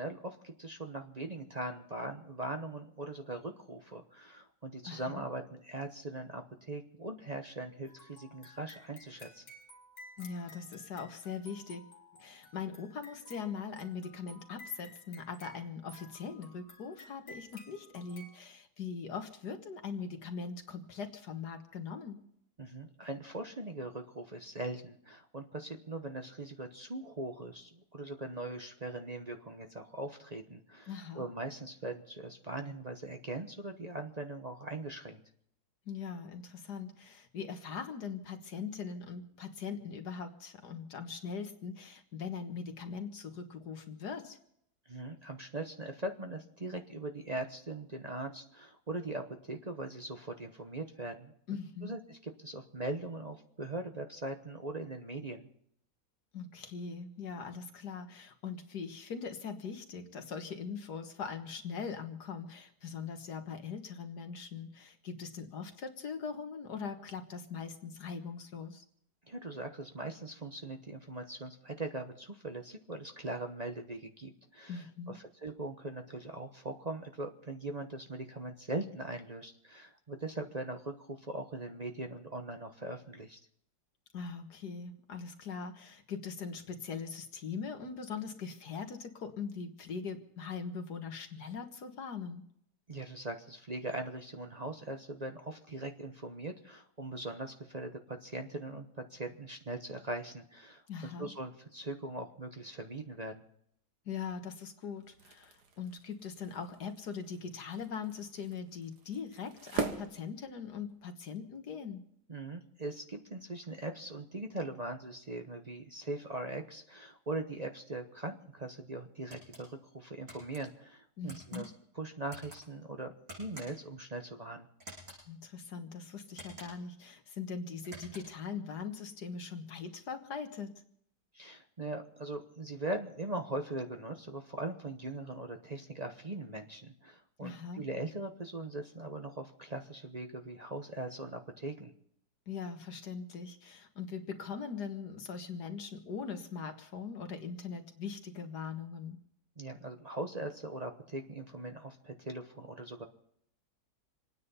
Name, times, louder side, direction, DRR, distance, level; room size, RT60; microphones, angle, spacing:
voice 1, 0.0-9.4 22.6-35.2 44.9-51.3 51.8-55.5 69.3-83.4 92.9-103.4 112.3-121.7 121.9-124.7 131.3-141.9 149.6-153.0, right 2 dB, 30° right, 5 dB, 1.0 m, -41 dB
voice 2, 4.8-5.2 10.2-11.8 12.1-22.2 30.9-31.3 35.9-44.4 51.5-51.9 56.3-68.9 74.7-75.2 84.1-92.4 100.9-101.3 104.1-112.1 121.2-121.7 125.3-130.7 137.4-137.8 142.5-149.2, left 6 dB, 80° left, 6 dB, 2.1 m, -41 dB
sound 1, 7.9-18.4, left 1 dB, 65° left, 2.6 m, -55 dB
sound 2, 105.0-111.0, right 5 dB, 85° right, 2.0 m, -43 dB
sound 3, 119.3-119.6 120.3-120.6 121.3-121.6 122.3-122.6 123.3-123.9 124.8-125.2 126.3-126.9 127.8-128.4, equal, 55° right, 8.4 m, -50 dB
26.5 x 9.6 x 5.6 m, 0.69 s
omnidirectional pair, 1.7 m